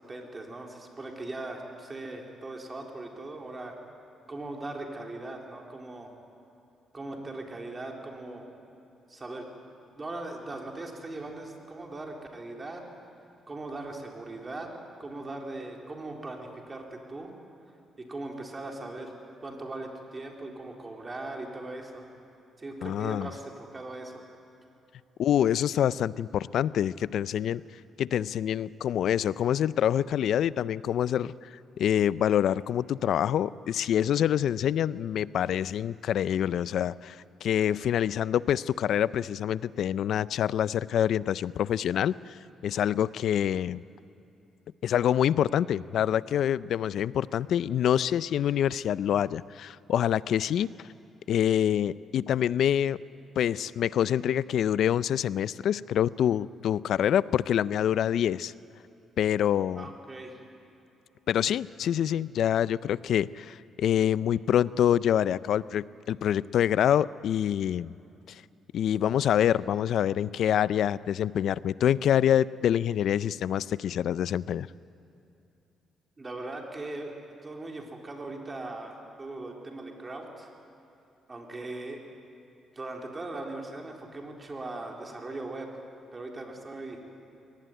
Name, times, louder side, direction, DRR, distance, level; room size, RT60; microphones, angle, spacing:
voice 1, 0.1-3.8 4.3-6.1 6.9-8.5 9.1-9.5 9.9-12.8 13.5-14.7 15.0-17.3 18.0-19.1 19.4-22.1 22.6-24.2 59.8-60.4 76.2-77.2 77.4-80.5 81.3-82.0 82.7-85.7 86.1-87.0, right 2 dB, 25° right, 1 dB, 4.0 m, -39 dB
voice 2, 22.8-23.3 25.2-27.6 28.0-31.3 31.8-42.1 42.6-43.8 44.8-50.7 51.3-53.0 53.4-58.5 59.2-59.9 61.3-67.9 68.7-74.7, left 10 dB, 70° left, 18 dB, 0.5 m, -26 dB
22.5 x 19.0 x 9.2 m, 2.9 s
cardioid pair, 90°, 0 cm